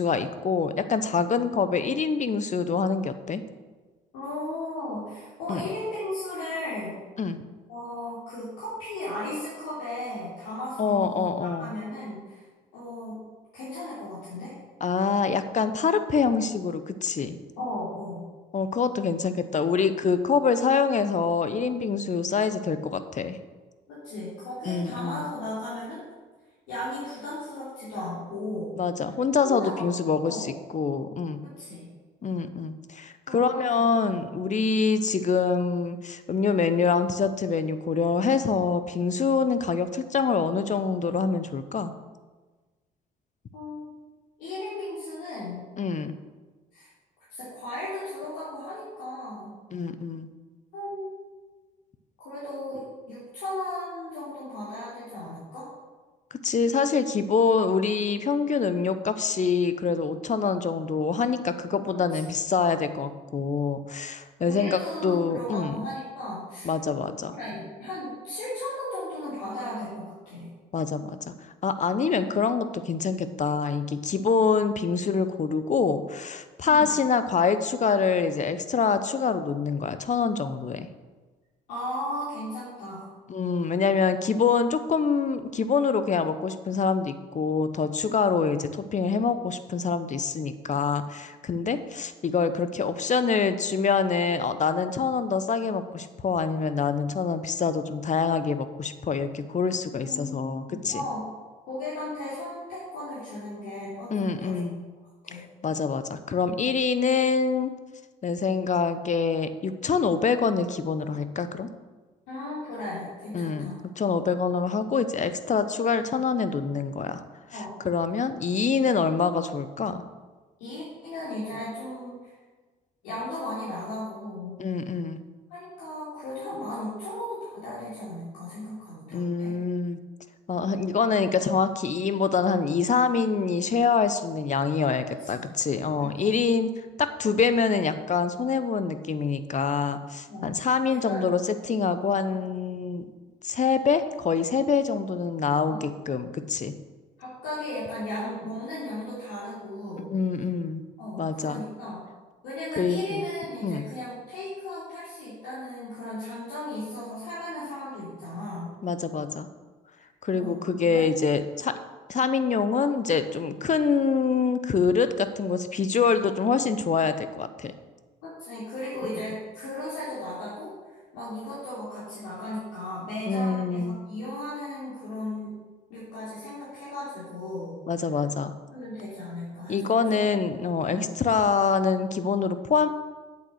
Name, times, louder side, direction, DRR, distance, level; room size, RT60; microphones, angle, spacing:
voice 1, 0.0-3.4 5.5-5.6 7.2-7.4 10.8-11.7 14.8-17.4 18.5-23.4 24.7-25.3 28.8-31.4 32.2-41.9 45.8-46.1 49.7-50.3 56.3-65.8 66.6-67.3 70.7-71.2 71.6-80.9 83.3-101.0 104.1-104.8 105.3-107.8 108.2-111.7 113.3-117.2 117.5-120.0 124.6-125.2 129.1-130.0 130.5-136.7 137.0-143.0 143.4-146.7 150.1-150.8 151.2-151.6 152.8-153.2 153.6-153.8 158.8-159.5 160.2-161.8 162.1-167.7 173.3-174.0 177.9-178.5 179.7-182.9, left 5 dB, 35° left, 12 dB, 0.9 m, -25 dB
voice 2, 4.1-7.0 7.7-12.4 12.7-13.2 13.5-14.5 17.6-18.2 23.9-26.0 26.7-28.7 29.4-29.8 30.2-30.5 31.4-31.9 33.3-33.7 43.5-44.1 44.4-45.7 46.7-46.9 47.3-49.5 50.7-51.1 52.2-55.7 61.9-62.4 64.4-66.7 67.4-70.5 72.2-72.3 76.6-76.9 81.7-83.1 100.0-101.2 101.7-104.6 105.2-105.5 106.4-106.6 112.3-113.8 117.5-117.8 120.6-122.3 123.0-124.6 125.5-129.5 135.0-135.3 135.9-136.4 140.3-140.5 140.8-141.3 142.2-142.4 145.6-145.9 147.2-150.1 151.0-152.0 152.4-158.7 159.9-160.6 160.8-161.0 168.4-175.5 175.9-177.8 178.7-180.1 180.9-181.1, left 1 dB, 70° left, -9 dB, 3.6 m, -36 dB
8.6 x 8.3 x 6.5 m, 1.3 s
figure-of-eight pair, 45°, 21 cm